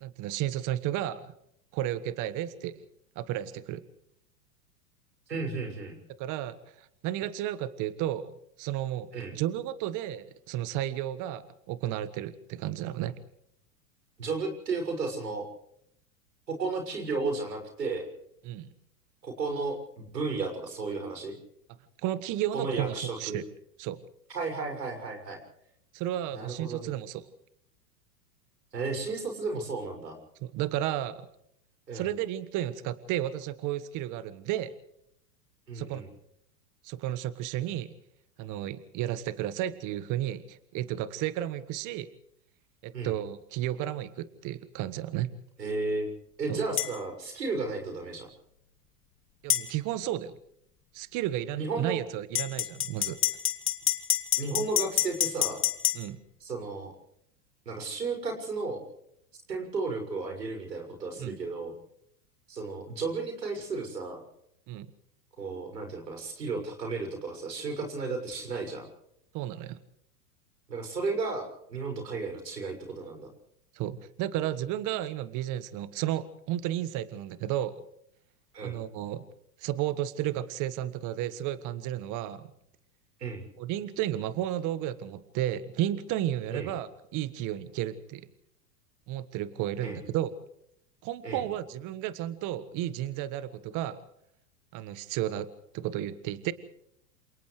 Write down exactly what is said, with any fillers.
なんていうの、新卒の人が、これ受けたいですってアプライしてくる。うん、うん、うん。だから、何が違うかっていうと、そのもう、ジョうん。ブごとで、その採用が行われてるって感じなのね。ジョブっていうことは、その、ここの企業じゃなくて、うん。ここの分野とかそういう話。あ、この企業のこのこの役職種。職。そう。はいはいはいはいはい。それはもうなる新ほどね。卒でもそう。えー新卒でもそうなんだ。そう。だから、それでうん。リンクトインを使って、私はこういうスキルがあるんで、うんうそこの、ん。そこの職種に、あの、やらせてくださいっていうふうに、えっと、学生からも行くし、えっうん。と、企業からも行くっていう感じなのね。えー、え、じゃあそう。さ、スキルがないとダメじゃん。いや、もう基本そうだよ。スキルがいらん、日本の、ないやつはいらないじゃん、まず。日本の学生ってさ、うん。その、なんか就活の戦闘力を上げるみたいなことはするけうん。ど、その、ジョブに対するさ、うん。こう、なんていうのかな、スキルを高めるとかはさ、就活の間ってしないじゃん。だかそうなのよ。らそれが日本と海外の違いってことなんだ。そう。だから自分が今ビジネスの、その本当にインサイトなんだけど、あうん。の、サポートしてる学生さんとかですごい感じるのは、うん。リンクトインが魔法の道具だと思って、リンクトインをやれうん。ばいい企業に行けるって思ってる子がいるんだけうん。ど、根本はうん。自分がちゃんといい人材であることが、あの、必要だってことを言っていて、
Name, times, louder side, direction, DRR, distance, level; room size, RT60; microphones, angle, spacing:
voice 1, 0.0-1.3 1.7-2.8 3.1-3.8 6.2-8.3 8.6-13.2 18.4-18.7 22.0-23.4 23.8-24.0 25.9-27.2 30.4-31.3 31.9-34.7 35.7-36.0 36.8-37.9 38.4-42.1 42.8-45.3 46.5-46.6 49.4-50.3 50.9-53.2 55.9-56.2 61.2-61.4 64.7-64.9 69.3-69.8 73.7-77.8 78.6-79.2 79.6-82.5 83.6-88.3 89.1-90.3 91.0-94.0 94.7-95.5 95.7-96.5, right 12 dB, 40° right, 15 dB, 1.5 m, -33 dB
voice 2, 5.3-6.0 9.1-9.3 14.2-15.5 16.5-18.1 19.2-21.4 22.5-23.4 24.3-25.4 26.3-27.0 28.7-30.2 31.9-32.1 35.7-36.1 42.9-43.1 45.6-46.1 46.4-48.3 51.6-52.0 54.4-55.6 56.4-56.9 57.6-58.8 59.5-61.7 62.5-64.2 65.4-68.9 70.7-73.3 78.5-78.8 83.2-83.4 86.5-86.7 89.8-90.0 91.2-91.4, right 3 dB, 85° right, 5 dB, 6.5 m, -33 dB
sound 1, 46.8-46.9 49.5-49.7 52.3-56.0, left 11 dB, 25° left, 2.3 m, -27 dB
28.0 x 28.0 x 3.3 m, 0.73 s
hypercardioid pair, 105°, 48 cm